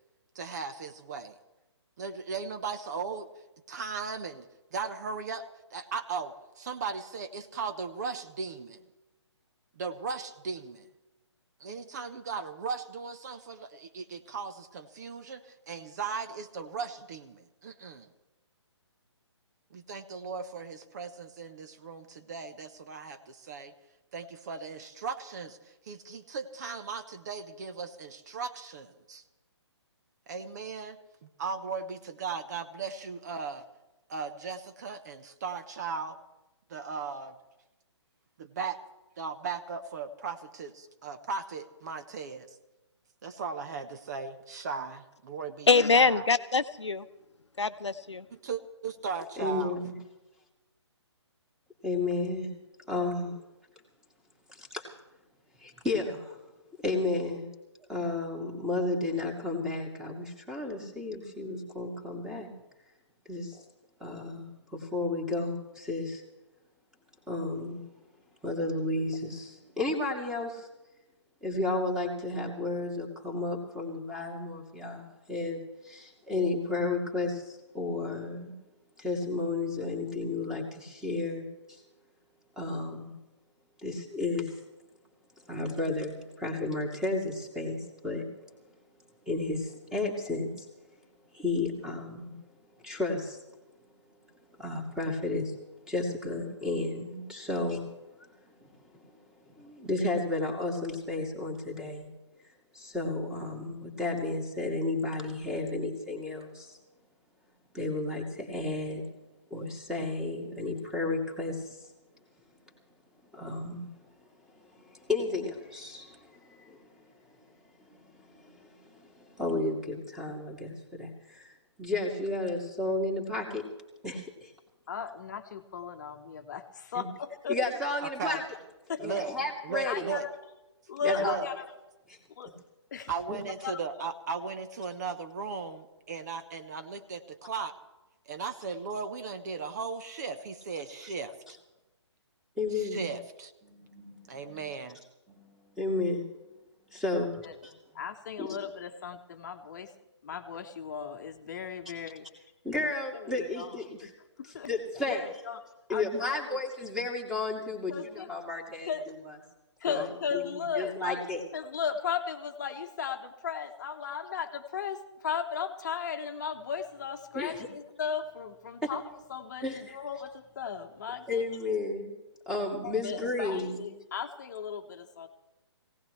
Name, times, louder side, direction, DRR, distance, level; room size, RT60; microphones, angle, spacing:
voice 1, 0.3-1.3 2.0-3.3 3.7-8.8 9.8-10.9 11.6-18.1 19.7-23.7 24.1-29.2 30.3-33.6 34.1-36.2 36.7-37.4 38.4-38.8 39.2-42.6 43.2-46.3 48.3-49.8 128.2-128.4 129.0-129.3 129.6-130.3 131.2-131.5 133.1-137.7 138.3-141.3 142.7-143.5 144.3-145.0, right 5 dB, 35° right, 9 dB, 1.0 m, -37 dB
voice 2, 45.7-47.0 47.6-48.2, left 4 dB, 70° left, 10 dB, 0.8 m, -24 dB
voice 3, 49.4-49.9 51.8-52.5 52.9-53.3 54.5-54.9 55.6-56.4 56.8-57.5 57.9-62.5 63.3-63.6 64.0-66.2 67.3-67.8 68.4-70.7 71.4-78.5 79.0-81.8 82.6-83.2 83.8-84.6 85.5-88.3 89.3-90.7 91.3-92.3 92.8-93.4 94.6-95.6 95.9-97.8 98.2-98.3 98.6-99.0 99.5-102.1 102.7-106.8 107.7-109.1 109.5-111.8 113.3-113.9 114.8-116.9 117.8-121.5 121.8-123.6 124.0-124.5 126.9-127.1 127.5-128.4 129.0-130.1 131.0-131.4 132.1-132.2 133.3-133.4 142.6-143.1 143.6-144.2 144.5-144.6 145.3-145.5 145.7-146.2 146.9-147.7 148.4-148.5 152.6-154.1 154.7-155.3 155.9-159.4 159.9-160.4 160.8-161.4 167.3-167.6 168.8-168.9 169.6-170.0 171.3-172.1 172.5-173.9, left 2 dB, 5° right, 1 dB, 2.4 m, -33 dB
voice 4, 124.9-127.5 128.9-129.2 129.9-130.3 130.9-131.7 132.4-132.5 132.9-133.1 133.6-133.8 147.4-147.5 147.9-149.9 150.2-152.3 153.1-153.8 154.4-154.7 155.1-155.6 155.9-156.6 157.9-158.3 158.9-159.1 159.8-169.0 169.3-171.4 172.8-175.3, left 7 dB, 40° left, 6 dB, 1.1 m, -36 dB
22.5 x 17.0 x 3.3 m, 1.0 s
figure-of-eight pair, 135°, 15 cm